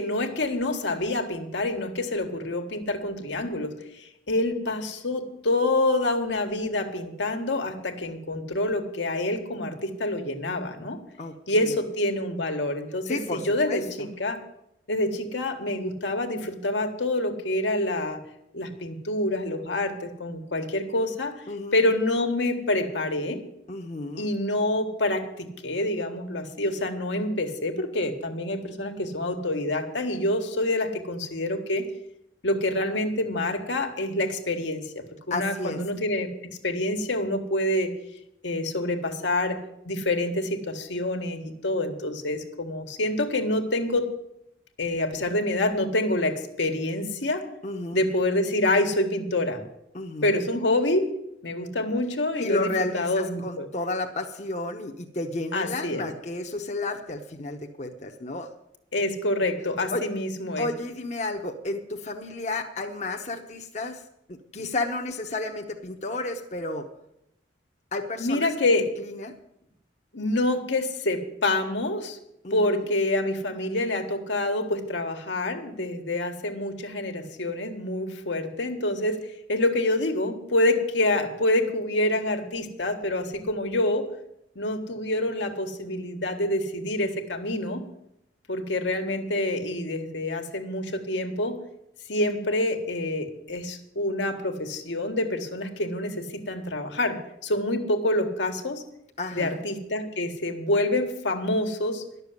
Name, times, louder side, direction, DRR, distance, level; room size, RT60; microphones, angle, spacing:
voice 1, 0.0-11.0 11.5-14.4 14.9-18.2 18.5-21.4 21.7-23.4 24.2-31.9 32.4-36.3 36.6-37.9 38.4-44.1 44.8-47.5 47.9-49.6 50.2-51.1 51.4-52.7 52.9-53.7 55.5-56.1 58.9-60.7 68.2-68.9 70.1-72.2 72.5-84.1 84.5-87.9 88.5-91.6 92.1-98.8 99.3-102.0, left 1 dB, 85° left, 4 dB, 1.6 m, -27 dB
voice 2, 11.2-11.8 13.1-13.8 21.5-21.8 23.7-24.3 35.3-35.8 47.6-48.0 49.9-50.3 52.4-58.5 59.9-60.1 60.6-64.0 64.3-66.9 67.9-68.5 69.0-69.3 72.4-72.8 99.2-99.6, left 2 dB, 40° left, 2 dB, 0.9 m, -32 dB
11.5 x 6.8 x 9.6 m, 0.80 s
head